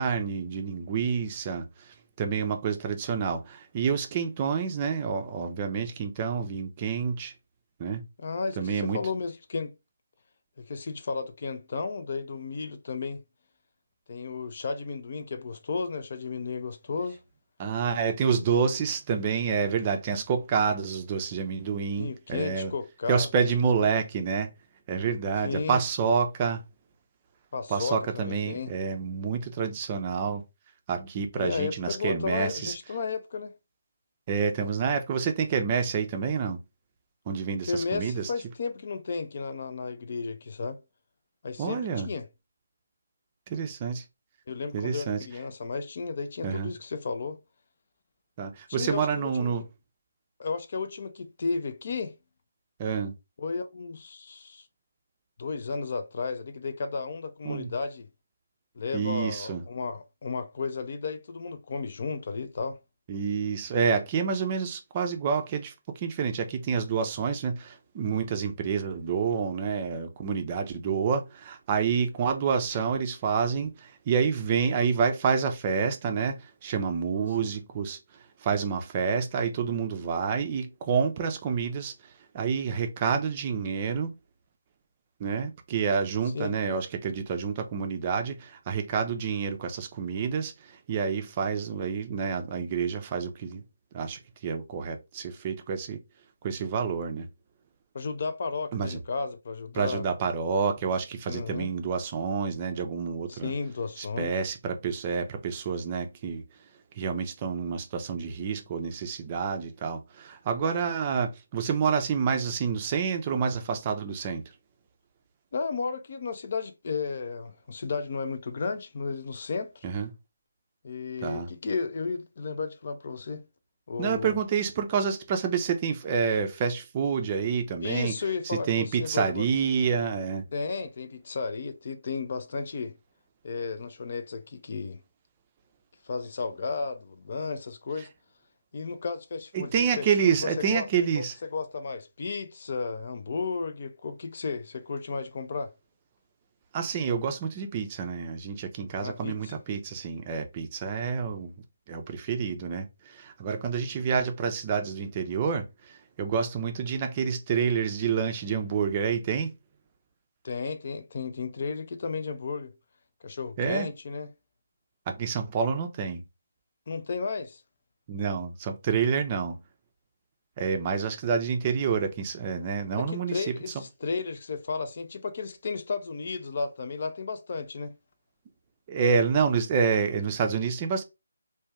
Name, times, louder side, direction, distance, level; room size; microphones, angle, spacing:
voice 1, 0.0-7.3 7.8-8.0 8.6-9.0 17.6-22.7 23.1-24.5 24.9-26.6 27.7-30.4 30.9-32.7 34.3-36.6 37.3-38.3 41.6-42.1 43.5-44.0 44.7-45.2 46.4-46.7 48.4-49.7 52.8-53.1 57.5-57.7 58.9-59.6 63.1-78.0 78.4-81.9 82.3-84.1 85.2-93.6 93.9-96.0 96.4-97.3 98.7-99.0 99.7-103.5 104.0-106.4 107.0-114.4 119.8-120.1 121.2-121.5 124.0-128.1 128.4-130.4 139.5-141.3 146.7-151.5 151.9-159.5 163.6-163.9 165.1-166.2 168.1-169.6 170.6-173.5 178.9-181.0, right 6 dB, 30° right, 0.4 m, -28 dB
voice 2, 8.2-9.7 10.6-13.2 14.1-17.2 22.0-23.9 25.4-25.8 27.5-28.7 31.3-33.5 37.7-40.8 41.4-42.3 44.5-47.4 48.7-49.5 50.4-52.1 53.4-54.7 55.4-58.1 58.8-62.8 77.4-77.5 86.3-86.6 97.9-100.0 101.3-101.7 103.3-104.4 115.5-119.8 120.8-123.4 123.9-124.4 127.8-129.5 130.5-133.0 133.4-135.0 136.1-138.1 138.7-140.9 141.2-141.3 141.5-145.7 149.0-149.5 160.4-162.7 163.2-164.3 166.9-167.6 173.0-177.9, left 4 dB, 50° left, 0.4 m, -33 dB
2.5 x 2.2 x 3.2 m
figure-of-eight pair, 150°, 0 cm